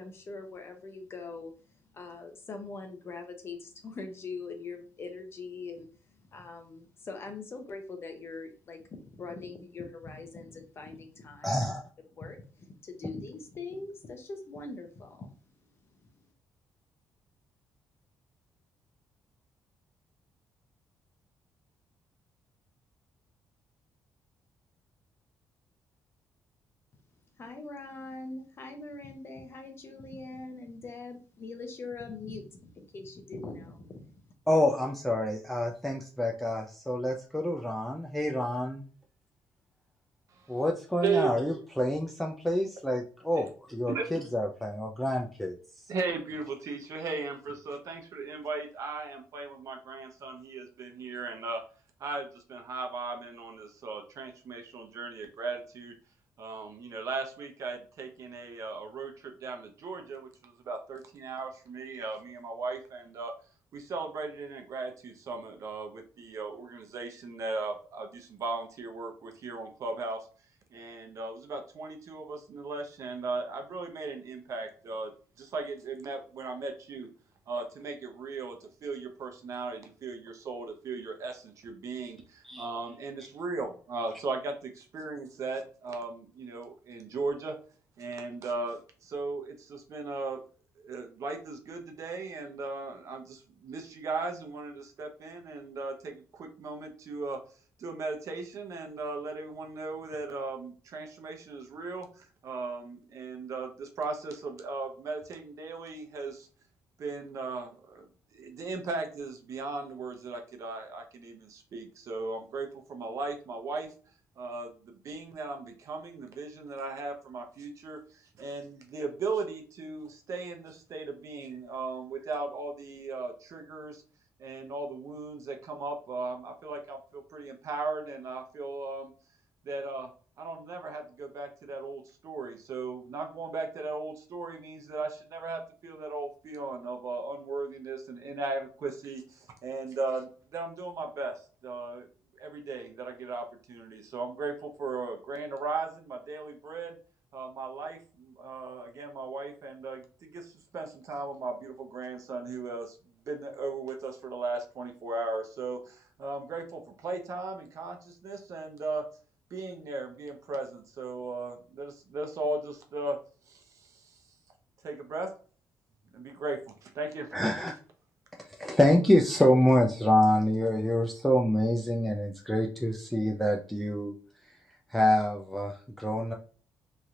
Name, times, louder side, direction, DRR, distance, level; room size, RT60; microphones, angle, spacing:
voice 1, 0.0-1.5 1.9-5.9 6.3-11.7 12.1-15.4 27.4-34.2, left 3 dB, 40° left, 5 dB, 0.8 m, -42 dB
voice 2, 11.4-11.8 34.5-38.8 40.5-45.5 82.4-82.7 167.3-167.7 168.6-174.1 174.9-176.3, left 1 dB, ahead, 1 dB, 0.4 m, -27 dB
voice 3, 40.3-40.6 41.0-41.3 43.4-43.5 43.9-44.0 45.9-51.6 52.0-55.9 56.4-63.3 63.7-70.2 70.7-75.1 75.4-77.1 77.5-87.5 88.0-90.4 90.8-97.4 97.8-106.5 107.0-113.9 114.4-124.0 124.4-129.1 129.6-130.1 130.4-142.1 142.4-147.0 147.3-153.0 153.2-159.0 159.5-163.2 163.5-164.2 164.8-165.3 166.1-167.3, right 3 dB, 55° right, 4 dB, 0.7 m, -37 dB
3.2 x 2.7 x 2.4 m, 0.40 s
cardioid pair, 100°, 6 cm